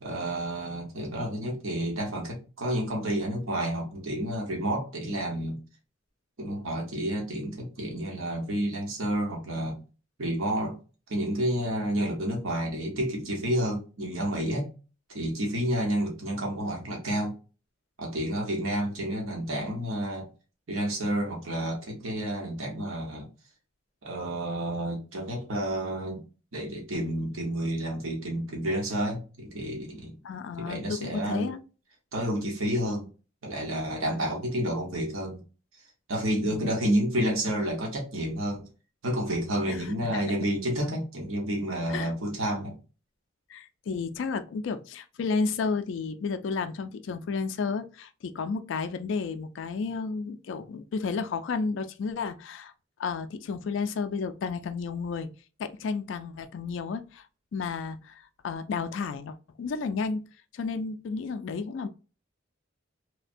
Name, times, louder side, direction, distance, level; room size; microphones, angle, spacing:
voice 1, 0.0-5.6 6.4-9.8 10.2-10.8 11.1-14.7 15.1-17.3 18.0-20.3 20.7-23.3 24.0-26.2 26.5-30.2 30.6-31.5 32.1-33.1 33.4-35.4 36.1-38.6 39.0-42.7, right 1 dB, 90° right, 1.0 m, -30 dB
voice 2, 30.2-31.6 34.1-34.3 36.5-36.7 39.7-40.5 41.9-42.1 43.5-52.7 53.0-55.3 55.6-57.3 57.5-60.3 60.5-61.9, left 4 dB, 65° left, 0.3 m, -32 dB
3.2 x 2.1 x 2.5 m
head